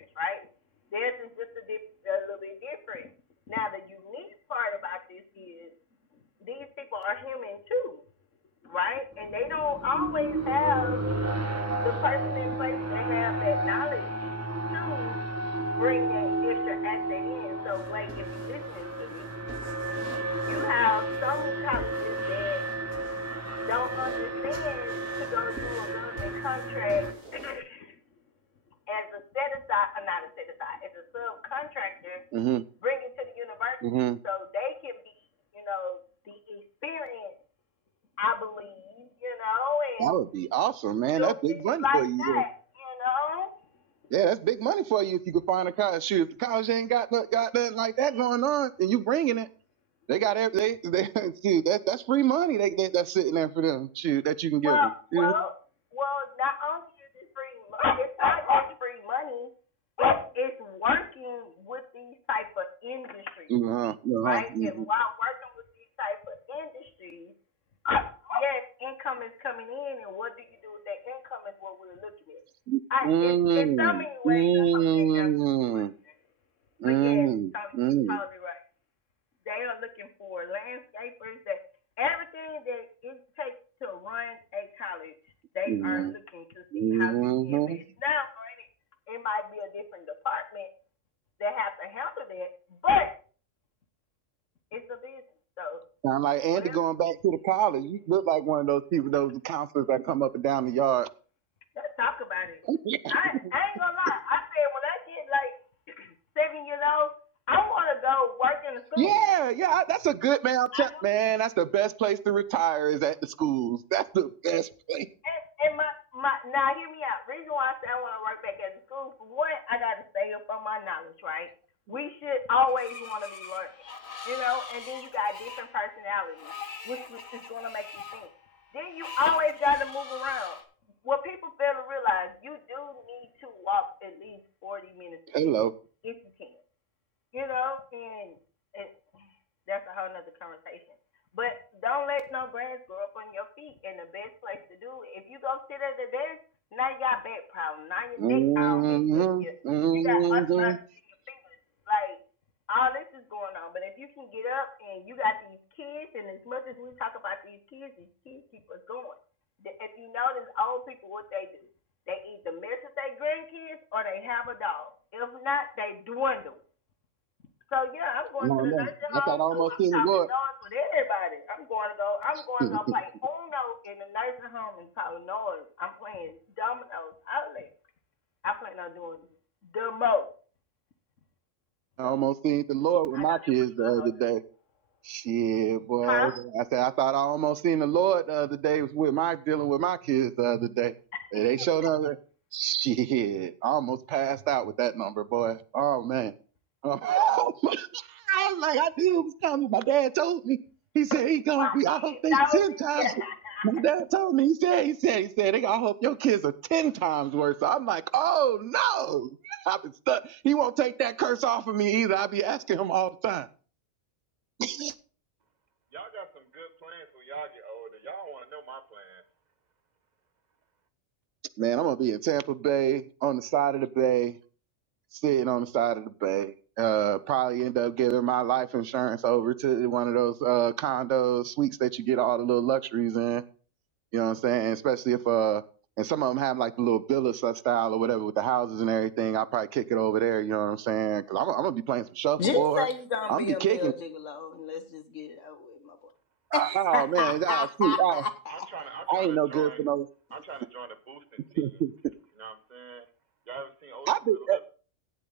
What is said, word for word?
right? Theirs is just a, dip, a little bit different. Now, the unique part about this is these people are human too, right? And they don't always have the person in place to have that knowledge to bring that extra asset in. So, like, if you're listening to me, you have some colleges that don't understand to go through a government contract as a set-aside, uh, not a set-aside, as a subcontractor, mm-hmm. bring it to the university mm-hmm. so they can be, you know, the experience, I believe, you know. And that would be awesome, man. That's big money like for you. That, you know? Yeah, that's big money for you if you could find a college. Shoot, if the college ain't got, got nothing like that going on and you bringing it, they got every, they, they, dude, that, that's free money they, they, that's sitting there for them, shoot, that you can give well, them. You well, know? well, not only is it free money, it's not just free money, it's working with these type of industries, uh-huh, uh-huh, right? Mm-hmm. And while working with these type of industries, yes, income is coming in, and what do you do with that income is what we're looking at. I, mm-hmm. it's, it's so many ways mm-hmm. but mm-hmm. yes, totally, totally right. They are looking for landscapers, that everything that it takes to run a college, they mm-hmm. are looking to see how to get it. Now, granted, it might be a different department that have to handle that, but it's a business. So sound like Andy going back to the college. You look like one of those people, those counselors that come up and down the yard. Let's talk about it. I, I ain't gonna lie. I said when I get like seven years old, I want to go work in the school. Yeah, yeah, that's a good man. T- man, that's the best place to retire is at the schools. That's the best place. And, and my, my, now hear me out. Reason why I say I want to work back at the school, for one, I got to stay up on my knowledge, right? We should always want to be learning, you know. And then you got different personalities, which, which is going to make you think. Then you always got to move around. What people fail to realize, you do need to walk at least forty minutes. Hello. If you can. You know, and it, that's a whole nother conversation. But don't let no grass grow up on your feet. And the best place to do it, if you go sit at the desk, now you got back problems. Now your neck problems. Mm-hmm. You, you got arthritis in your fingers. Like, all this is going on. But if you can get up and you got these kids, and as much as we talk about these kids, these kids keep us going. If you notice old people, what they do, they either mess with their grandkids or they have a dog. If not, they dwindle. So yeah, I'm going no, to the no. nursing home. I'm talking noise with everybody. I'm going to go. I'm going to go play Uno in the nursing home and talk noise. I'm playing dominoes. Outlet. I plan on doing the most. I almost seen the Lord with my kids the other day. Shit, boy. Huh? I said I thought I almost seen the Lord the other day with my dealing with my kids the other day. And they showed up. Shit, I almost passed out with that number, boy. Oh man. Oh, I was like, I knew it was coming. My dad told me. He said he gonna be. I hope they ten times. My dad told me. He said. He said. He said. They. I hope your kids are ten times worse. So I'm like, oh no. I've been stuck. He won't take that curse off of me either. I be asking him all the time. Y'all got some good plans when y'all get older. Y'all want to know my plans. Man, I'm gonna be in Tampa Bay on the side of the bay, sitting on the side of the bay. Uh, probably end up giving my life insurance over to one of those uh, condo suites that you get all the little luxuries in. You know what I'm saying? Especially if, uh, and some of them have like the little villa style or whatever with the houses and everything. I'll probably kick it over there. You know what I'm saying? Because I'm, I'm going to be playing some shuffleboard. Just say you're going to be a kicking. Gigolo and let's just get it over with, my boy. Oh, man. I, see, I, I'm trying to, I'm trying I ain't no join, good for no. I'm trying to join the boosting team. You know what I'm saying? Y'all ever seen old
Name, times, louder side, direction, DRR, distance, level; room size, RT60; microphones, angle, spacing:
voice 1, 0.9-1.8 2.0-3.1 3.5-5.7 6.4-8.0 8.6-11.0 11.8-14.1 14.7-15.2 15.8-19.3 20.5-22.6 23.7-27.0 27.3-27.9 28.9-32.2 32.8-33.8 34.2-35.0 35.5-36.0 36.3-37.3 38.2-40.1 41.2-42.5 42.8-43.5 54.6-55.5 55.9-59.5 60.0-63.5 64.2-65.5 66.0-67.3 67.8-70.3 70.6-72.4 72.9-75.3 75.7-75.8 76.9-77.3 77.5-77.7 78.1-78.6 79.5-81.6 82.0-83.5 83.8-85.1 85.5-87.1 87.5-88.7 89.1-90.7 91.4-92.5 92.8-93.1 94.7-95.2 95.6-95.8 96.5-96.8 101.8-102.6 103.1-105.5 106.0-107.1 107.5-109.1 110.7-111.0 115.2-121.5 121.9-123.7 124.2-126.5 126.8-128.3 128.7-130.6 131.0-135.2 136.0-136.1 136.4-136.6 137.3-138.3 138.7-138.9 139.7-140.8 141.3-141.5 141.8-146.4 146.7-149.5 150.0-150.7 151.3-151.4 151.9-152.2 152.7-158.4 158.7-159.1 159.6-161.6 162.1-166.6 167.7-177.7 178.4-179.2 179.7-180.2 182.0-182.2 183.1-183.4 183.8-184.1 186.0-186.3 191.8-191.9 201.1-201.2 201.6-202.6 203.0-203.7 242.4-246.0 246.5-248.3, left 6 dB, 70° left, 10 dB, 1.6 m, -31 dB
Alarm, 9.2-27.1, right 2 dB, 10° right, 1.4 m, -32 dB
sound 1, 17.7-27.6, right 2 dB, 85° right, 3.4 m, -45 dB
voice 2, 32.3-32.6 33.8-34.2 40.0-42.4 44.1-49.5 50.1-54.8 55.1-55.3 63.5-64.9 72.7-75.9 76.8-78.2 85.7-86.1 86.7-87.8 96.0-101.1 102.7-103.2 109.0-115.1 121.9-122.0 135.3-135.7 148.2-150.8 168.4-170.3 172.6-172.8 182.0-184.4 185.0-190.9 191.3-192.2 192.5-196.3 196.8-200.6 200.9-203.1 203.6-213.5 214.6-214.9 221.6-224.4 225.2-233.4 234.1-235.6 236.0-242.9 243.3-243.9 246.5-248.2 249.1-250.1 251.6-251.9 254.1-254.6, right 11 dB, 65° right, 18 dB, 0.9 m, -26 dB
Screech, 122.7-130.6, left 5 dB, 85° left, 1.8 m, -42 dB
voice 3, 215.9-219.2 248.5-249.8 250.3-251.6 252.3-253.1 253.5-254.6, right 5 dB, 35° right, 11 dB, 1.1 m, -42 dB
16.0 x 7.5 x 3.8 m, 0.38 s
omnidirectional pair, 1.4 m